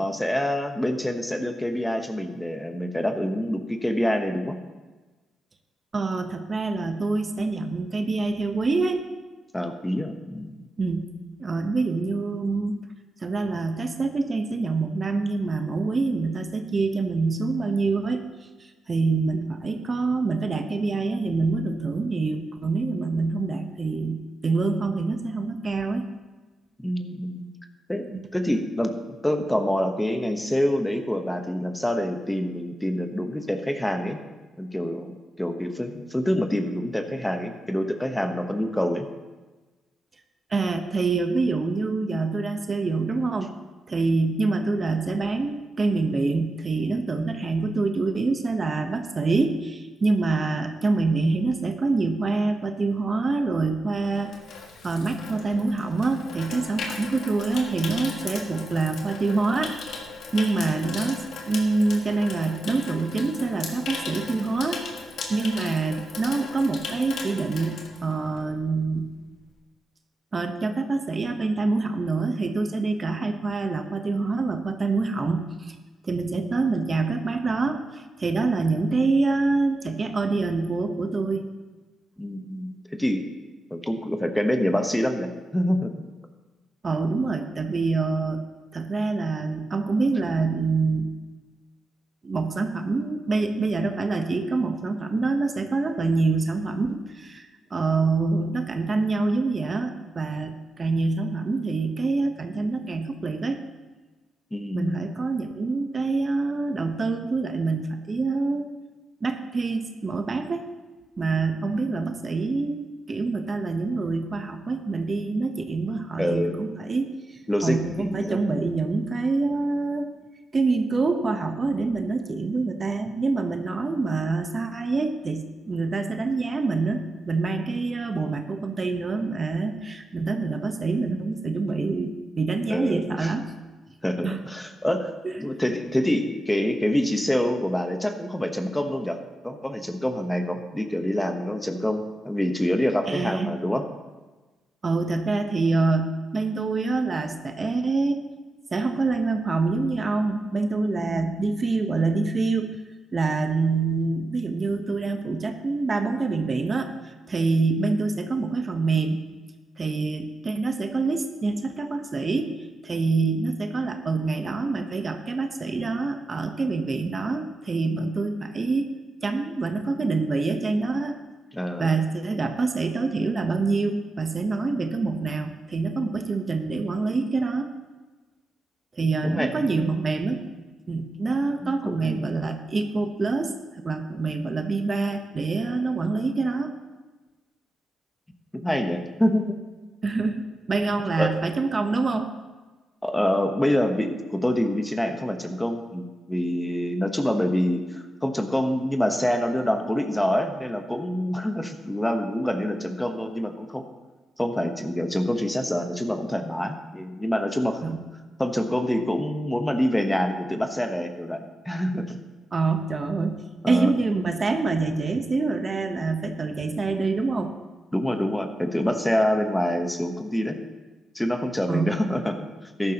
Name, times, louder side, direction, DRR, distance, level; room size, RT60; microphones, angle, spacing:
voice 1, 0.0-4.6 9.5-10.6 26.8-27.5 27.9-28.0 28.3-29.0 29.2-34.2 34.6-39.1 82.2-83.3 83.7-85.9 104.5-105.2 111.6-111.7 116.2-116.6 117.5-118.7 132.7-133.3 134.0-135.1 135.4-143.8 151.0-151.3 171.5-172.0 179.2-179.5 179.8-179.9 181.6-182.2 188.5-189.6 191.2-191.4 193.0-203.8 204.4-207.9 208.4-212.2 213.6-213.9 217.9-220.6 221.1-222.9, equal, 5° left, 6 dB, 1.0 m, -26 dB
voice 2, 5.9-9.0 10.8-11.1 11.4-12.8 13.2-18.3 18.6-26.1 28.1-28.2 40.5-43.5 43.9-54.3 54.8-60.0 60.3-64.8 65.3-69.1 70.3-75.7 76.0-81.5 86.8-88.4 88.7-91.1 92.2-103.6 104.7-108.7 109.2-110.7 111.2-117.1 117.6-120.1 120.5-133.5 134.2-134.4 135.2-135.3 143.1-143.6 144.8-148.2 148.7-152.8 153.1-159.2 159.8-162.6 162.8-168.9 169.2-171.2 171.8-177.7 178.9-180.4 180.9-186.7 190.0-192.3 207.8-208.0 212.5-217.5 221.7-222.0, right 3 dB, 35° right, 6 dB, 0.9 m, -26 dB
Water tap faucet / Sink (filling or washing), 53.5-68.6 68.9-69.1, left 4 dB, 70° left, 1.8 m, -37 dB
13.5 x 11.5 x 2.9 m, 1.3 s
cardioid pair, 90°, 0 cm